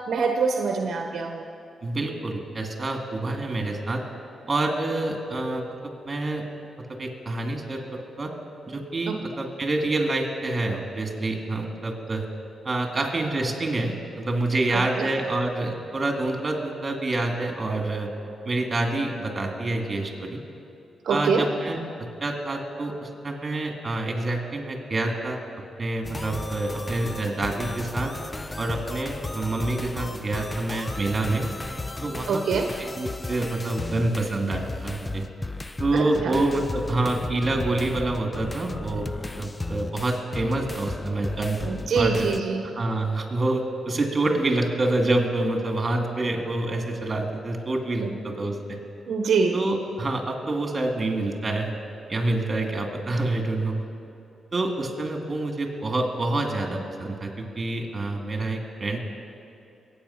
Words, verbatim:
महत्व समझ में आ गया हो? बिल्कुल, ऐसा हुआ है मेरे साथ और अ, मतलब मैं मतलब एक कहानी शेयर करूँगा जो कि ओके। मतलब मेरे रियल लाइफ़ से है ऑब्वियसली हाँ, मतलब अ, काफ़ी इंटरेस्टिंग है। मतलब मुझे याद ओके। है और थोड़ा धुंधला-धुंधला भी याद है और मेरी दादी बताती है ये स्टोरी। अ, ओके। जब मैं बच्चा था तो उस समय अ, एग्ज़ैक्टली मैं गया था अपने मतलब अ, अपने अ, दादी के साथ और अपने मम्मी के साथ गया था मैं मेला में। तो वहाँ पे ओके। मुझे एक मतलब गन पसंद आया था मुझे। तो अच्छा। वो मतलब हाँ, पीला गोली वाला होता था वो मतलब बहुत फ़ेमस था उस समय गन जी, और जी, जी। हाँ, वो उससे चोट भी लगता था जब मतलब हाथ पे वो ऐसे चलाते थे, चोट भी लगता था उससे। जी। तो हाँ, अब तो वो शायद नहीं मिलता है या मिलता है क्या पता आई डोंट नो। तो उस समय वो मुझे बहुत बहुत ज़्यादा पसंद था क्योंकि अ, मेरा एक फ्रेंड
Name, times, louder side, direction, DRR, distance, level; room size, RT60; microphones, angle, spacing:
voice 1, 0.1-1.4 9.1-9.2 14.7-15.1 21.0-21.5 32.3-32.7 35.9-36.4 41.6-42.6 48.0-48.1 49.1-49.6, right 5 dB, 70° right, 3 dB, 1.0 m, -25 dB
voice 2, 1.8-4.0 4.5-5.7 6.1-6.4 6.9-8.3 8.7-12.3 12.6-18.1 18.5-20.4 21.1-25.4 25.8-28.1 28.6-31.5 32.0-35.2 35.8-39.1 39.4-41.6 42.0-42.3 42.8-48.8 49.5-51.7 52.1-53.8 54.5-59.0, right 2 dB, 30° right, 3 dB, 2.3 m, -27 dB
sound 1, 26.0-42.4, left 2 dB, 20° left, 0.5 m, -34 dB
22.0 x 9.1 x 5.7 m, 2.7 s
cardioid pair, 100°, 0 cm